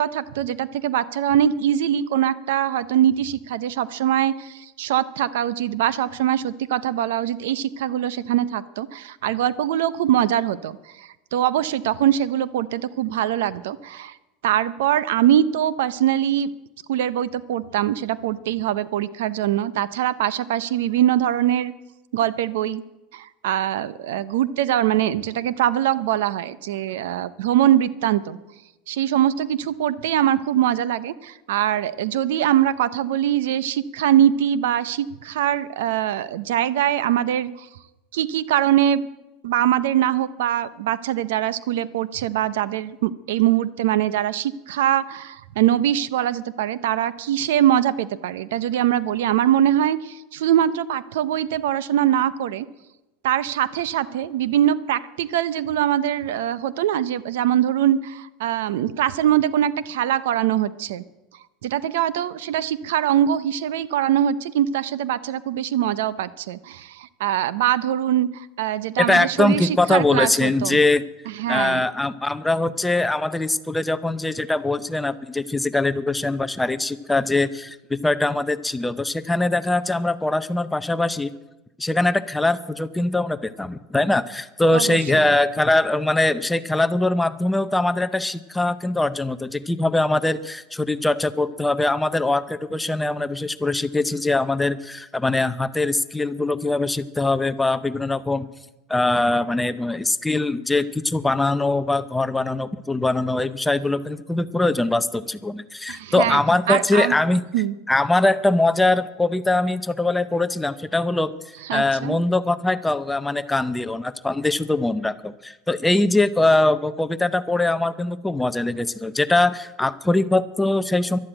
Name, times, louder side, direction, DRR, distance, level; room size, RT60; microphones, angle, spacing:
voice 1, 0.0-14.1 14.4-16.5 16.9-21.7 22.1-22.8 23.1-28.4 28.9-37.7 38.1-39.0 39.4-52.7 53.2-61.0 61.6-70.8 71.3-71.9 84.7-85.2 105.9-106.4 106.7-107.1 107.5-107.8 111.7-112.2, right 11 dB, 90° right, 18 dB, 0.6 m, -22 dB
voice 2, 69.0-71.0 71.5-81.3 81.8-98.5 98.9-107.4 107.9-111.3 111.7-121.2, left 2 dB, 5° left, 13 dB, 0.6 m, -22 dB
12.0 x 12.0 x 8.9 m, 1.0 s
supercardioid pair, 140°, 0 cm